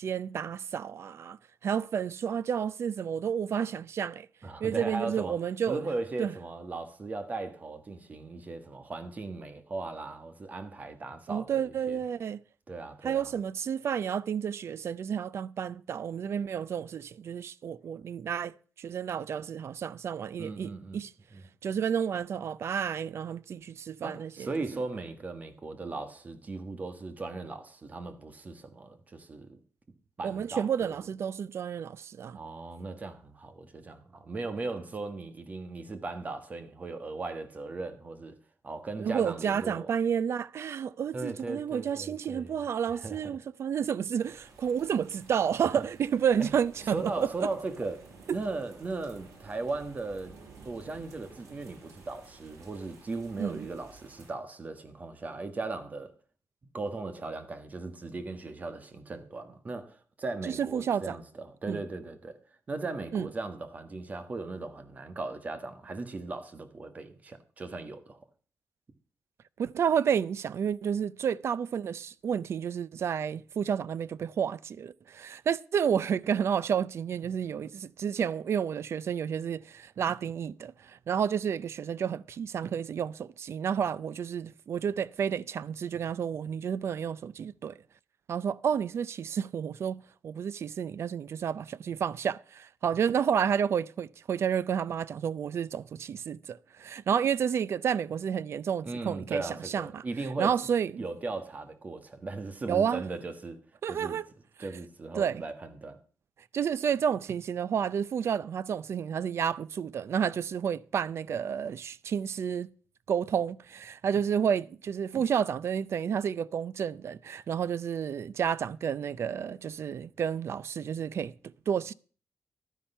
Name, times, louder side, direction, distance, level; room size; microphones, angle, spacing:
voice 1, 0.0-4.3 4.6-5.9 6.2-6.3 11.3-12.4 13.0-21.1 21.6-24.5 30.2-32.4 39.0-47.5 53.4-53.7 60.4-61.1 61.7-61.8 63.1-63.3 69.6-87.8 88.3-100.0 100.4-101.0 102.7-103.0 103.8-104.3 105.2-105.4 106.5-112.7 113.1-121.3 121.7-121.9, right 8 dB, 60° right, 0.5 m, -30 dB
voice 2, 4.4-5.4 5.7-12.0 12.7-13.3 20.4-21.0 21.3-21.4 24.0-29.6 30.2-30.9 32.3-38.4 38.6-39.9 41.1-42.6 42.9-43.4 45.8-45.9 46.4-46.5 46.8-50.4 50.6-56.1 56.7-62.4 62.7-68.2 98.8-100.6 101.0-103.6 103.8-104.2 104.6-106.0, right 3 dB, 30° right, 1.5 m, -38 dB
sound 1, 44.2-54.3, right 4 dB, 90° right, 6.1 m, -53 dB
12.0 x 10.0 x 5.4 m
wide cardioid pair, 170°, 5 cm